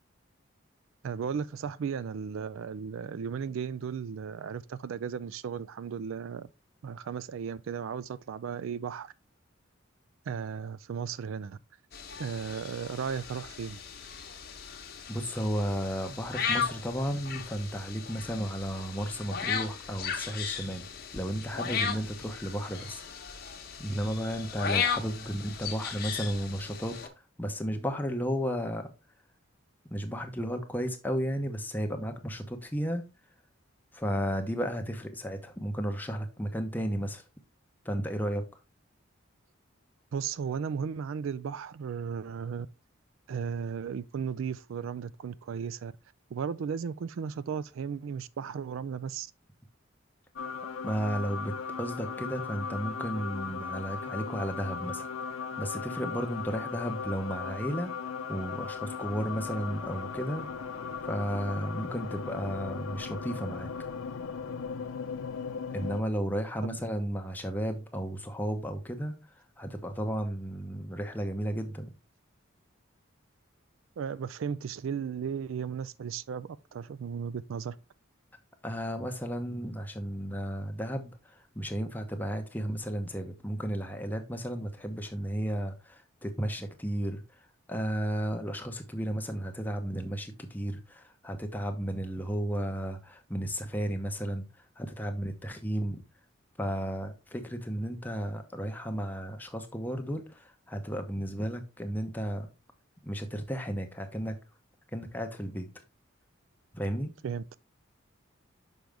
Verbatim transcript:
أنا بقول لك يا صاحبي، أنا ال- ال- اليومين الجايين دول عرفت أخد أجازة من الشغل الحمد لله. خمس أيام كده وعاوز أطلع بقى إيه بحر. آه في مصر هنا. آه رأيك أروح فين؟ بص، هو بحر في مصر طبعا، فانت عليك مثلا على مرسى مطروح او الساحل الشمالي لو انت حابب ان انت تروح لبحر بس. انما بقى انت لو حابب ان انت بحر مثلا ونشاطات، بس مش بحر اللي هو مش بحر اللي هو كويس قوي يعني، بس هيبقى معاك نشاطات فيها. فدي بقى هتفرق ساعتها، ممكن ارشح لك مكان تاني مثلا. فانت ايه رأيك؟ بص، هو أنا مهم عندي البحر. آه آه يكون نظيف والرملة تكون كويسة، وبرضه لازم يكون في نشاطات، فاهمني؟ مش بحر ورملة بس. ما لو بتقصدك كده فانت ممكن على عليكوا على دهب مثلا. بس تفرق برضو انت رايح دهب لو مع عيلة واشخاص كبار مثلا او كده، فممكن تبقى مش لطيفة معاك. انما لو رايحة طب مثلا مع شباب او صحاب او كده، هتبقى طبعا رحلة جميلة جدا. آه ما فهمتش ليه ليه هي مناسبة للشباب أكتر من وجهة نظرك؟ آه مثلا عشان آه دهب مش هينفع تبقى قاعد فيها مثلا ثابت. ممكن العائلات مثلا ما تحبش ان هي تتمشى كتير. آه الاشخاص الكبيرة مثلا هتتعب من المشي الكتير، هتتعب من اللي هو من السفاري مثلا، هتتعب من التخييم. ففكرة ان انت رايحة مع اشخاص كبار دول، هتبقى بالنسبة لك ان انت مش هترتاح هناك، كأنك كأنك قاعد في البيت. فاهمني؟ فهمت.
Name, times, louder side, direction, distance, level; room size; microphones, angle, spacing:
voice 1, 1.0-6.5 6.8-9.1 10.3-11.6 12.2-13.8 40.1-42.7 43.3-45.9 46.3-49.3 66.6-66.8 74.0-77.8 107.2-107.4, right 6 dB, 75° right, 0.3 m, -35 dB
sound 1, 11.9-27.1, left 6 dB, 50° left, 1.0 m, -36 dB
voice 2, 15.1-20.9 21.1-23.0 23.8-27.0 27.4-28.9 29.9-33.0 33.9-37.2 37.8-38.6 50.8-55.1 55.6-57.9 58.3-60.5 61.0-63.7 65.7-69.2 69.6-71.9 78.6-96.0 96.6-102.5 103.0-104.3 104.9-105.7 106.7-107.1, equal, 10° left, 0.8 m, -33 dB
sound 2, 50.4-66.0, left 5 dB, 90° left, 0.6 m, -37 dB
6.1 x 5.2 x 3.4 m
head